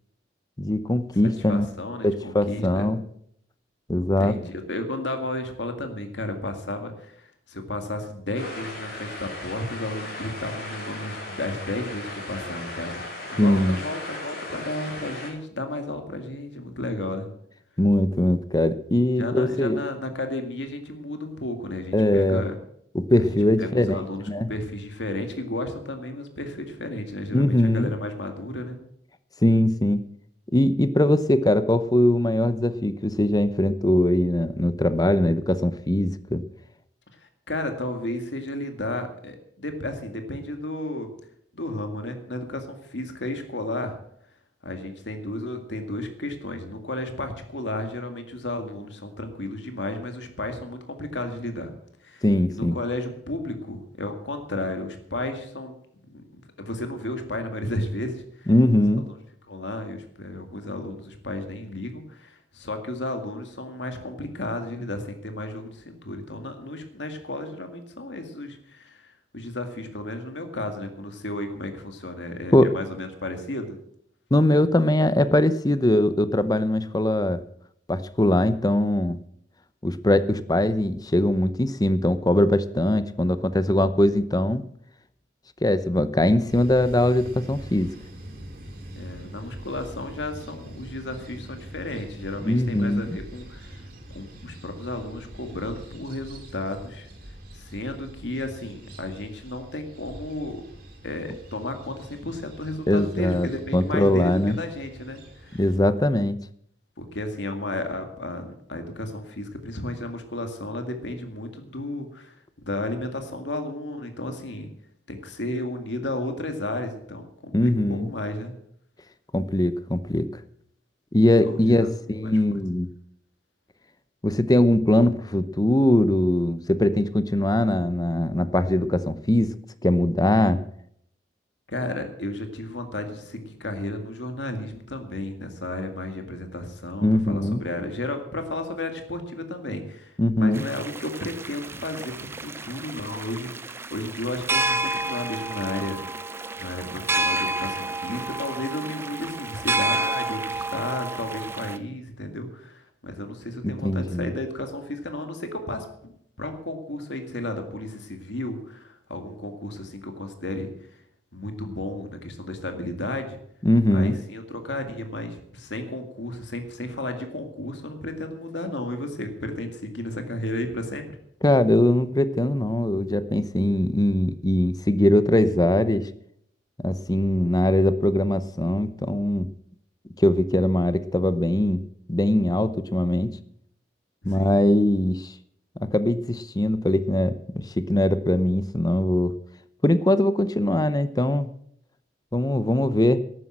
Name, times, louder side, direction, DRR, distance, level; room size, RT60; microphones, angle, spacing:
voice 1, 0.6-1.7 2.0-3.0 3.9-4.4 13.4-13.8 17.8-19.8 21.9-22.4 22.9-24.0 24.3-24.5 27.3-27.9 29.4-30.0 30.5-36.4 52.2-52.8 58.5-59.1 72.5-72.7 74.3-77.4 77.9-79.2 79.8-84.6 85.6-87.9 92.4-93.2 102.9-104.6 105.5-106.4 117.5-118.1 119.3-120.3 121.1-122.9 124.2-129.6 129.8-130.6 137.0-137.6 140.2-140.6 153.6-154.3 163.6-164.1 171.4-176.1 176.8-179.5 180.2-181.8 182.1-183.4 184.2-185.3 185.8-189.3 189.8-191.5 192.3-193.2, left 1 dB, 20° left, 13 dB, 0.7 m, -21 dB
voice 2, 1.2-2.9 4.2-13.0 13.3-17.3 19.2-22.6 23.2-28.8 37.5-41.1 41.5-44.0 44.6-51.7 52.0-55.7 56.1-58.5 59.1-59.2 59.5-73.8 89.0-93.8 94.1-97.1 97.5-100.6 101.0-105.6 107.0-112.4 112.6-114.7 115.1-118.5 121.4-121.9 122.2-122.4 131.7-146.0 146.6-160.7 161.3-163.4 163.9-171.1 184.2-184.7, left 1 dB, 90° left, 6 dB, 2.0 m, -33 dB
sound 1, 8.3-15.3, left 2 dB, 60° left, 4.9 m, -36 dB
sound 2, 86.5-105.8, right 1 dB, 50° right, 4.0 m, -43 dB
sound 3, 140.5-151.8, right 2 dB, 15° right, 0.5 m, -30 dB
12.0 x 9.5 x 7.6 m, 0.69 s
head